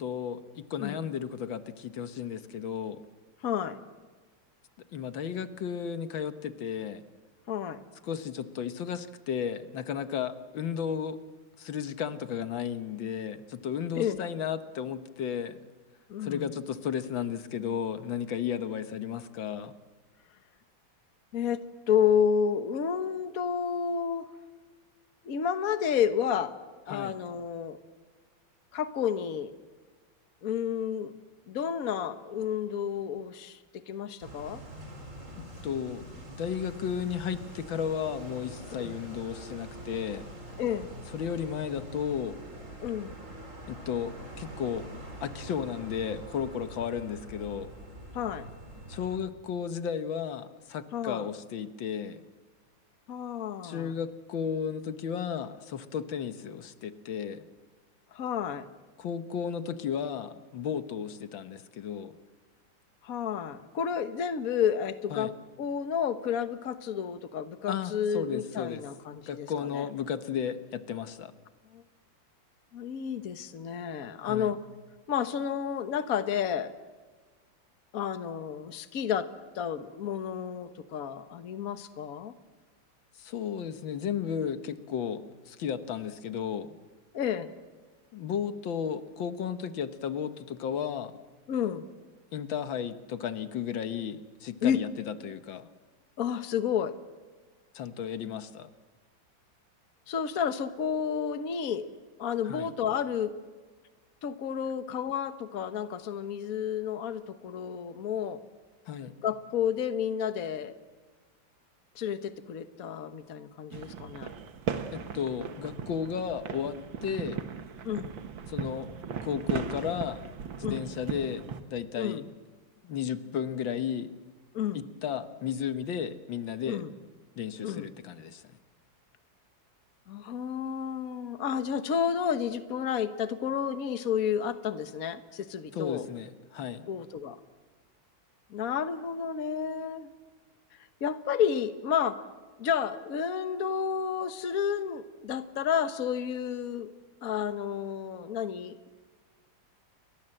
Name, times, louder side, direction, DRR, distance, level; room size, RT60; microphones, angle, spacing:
voice 1, 0.0-3.0 4.9-7.0 8.0-11.2 11.6-15.6 16.2-19.7 26.9-27.1 35.4-40.3 41.1-42.4 43.7-44.9 45.2-47.7 48.9-52.3 53.6-57.5 59.0-62.1 65.1-65.3 67.7-68.8 69.3-71.3 74.2-74.5 83.2-86.8 88.1-91.1 92.3-95.7 97.7-98.7 102.5-102.7 108.9-109.2 114.9-117.4 118.5-119.0 119.2-122.2 122.8-124.1 124.7-126.8 127.4-128.5 135.7-136.9, left 8 dB, 80° left, 11 dB, 1.9 m, -34 dB
voice 2, 3.4-3.8 7.5-7.8 13.9-14.2 16.1-16.5 21.3-24.3 25.2-26.6 26.9-27.8 28.7-29.5 30.4-31.1 31.5-33.6 33.9-34.6 38.8-38.9 40.6-40.9 42.8-43.1 48.1-48.5 50.9-51.3 53.1-53.9 58.1-58.7 63.0-65.3 65.6-69.5 69.7-69.9 71.7-71.8 72.7-74.6 75.1-76.7 77.9-79.3 79.5-82.3 87.1-87.5 91.5-91.8 94.6-94.8 96.2-96.9 100.1-101.9 102.2-103.3 104.2-108.4 109.2-110.8 111.9-114.3 117.8-118.1 120.6-120.8 122.0-122.2 124.5-124.8 126.7-126.9 127.6-127.9 130.1-136.1 136.9-137.4 138.5-140.1 141.0-142.2 142.6-146.9 147.2-148.8, left 8 dB, 50° left, 11 dB, 1.5 m, -31 dB
sound 1, 34.2-49.2, right 1 dB, 40° right, 4.7 m, -44 dB
sound 2, 113.7-121.6, right 7 dB, 80° right, 2.3 m, -37 dB
29.5 x 23.0 x 7.7 m, 1.4 s
omnidirectional pair, 2.1 m